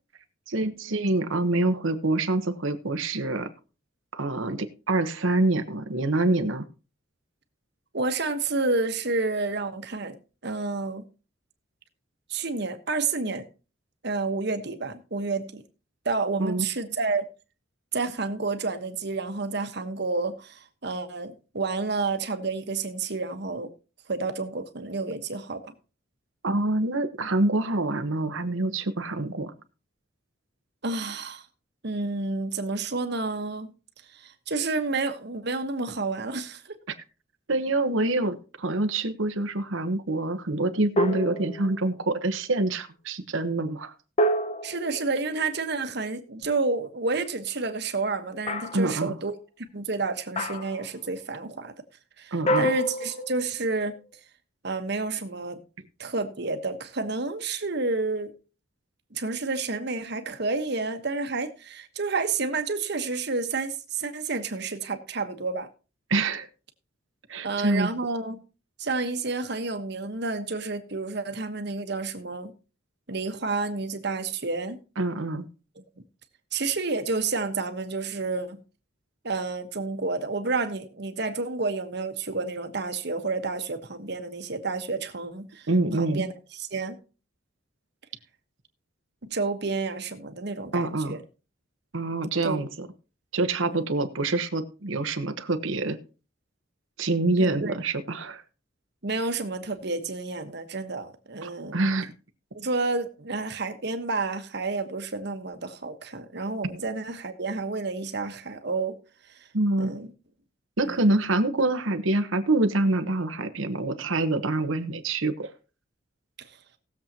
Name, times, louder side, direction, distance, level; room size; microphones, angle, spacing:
voice 1, 0.5-3.5 4.1-6.6 16.4-16.7 26.4-29.5 37.5-43.9 48.7-49.1 52.3-52.7 66.1-66.5 67.3-67.9 75.0-75.5 85.7-86.2 90.7-91.2 91.9-92.9 93.3-96.0 97.0-98.4 101.4-102.1 109.5-109.9 110.8-115.5, right 2 dB, 85° right, 1.2 m, -26 dB
voice 2, 7.9-10.2 10.4-11.0 12.3-13.5 14.0-15.6 16.0-17.2 17.9-23.7 24.1-25.6 30.8-31.4 31.8-33.7 34.1-36.7 44.6-51.7 52.2-53.9 54.6-55.6 56.0-58.3 59.1-65.7 67.4-68.4 68.8-72.5 73.1-74.8 76.5-78.6 79.2-85.7 85.9-87.0 89.3-91.2 92.4-92.6 93.4-93.8 97.4-97.8 99.0-101.8 102.5-109.0 109.3-109.5 109.8-110.1 110.8-111.1 116.4-116.5, right 3 dB, 60° right, 1.3 m, -30 dB
sound 1, 41.0-41.9 44.2-45.9 48.5-48.9 50.4-50.9 52.5-53.7, equal, 35° left, 0.8 m, -28 dB
19.0 x 7.4 x 2.9 m
head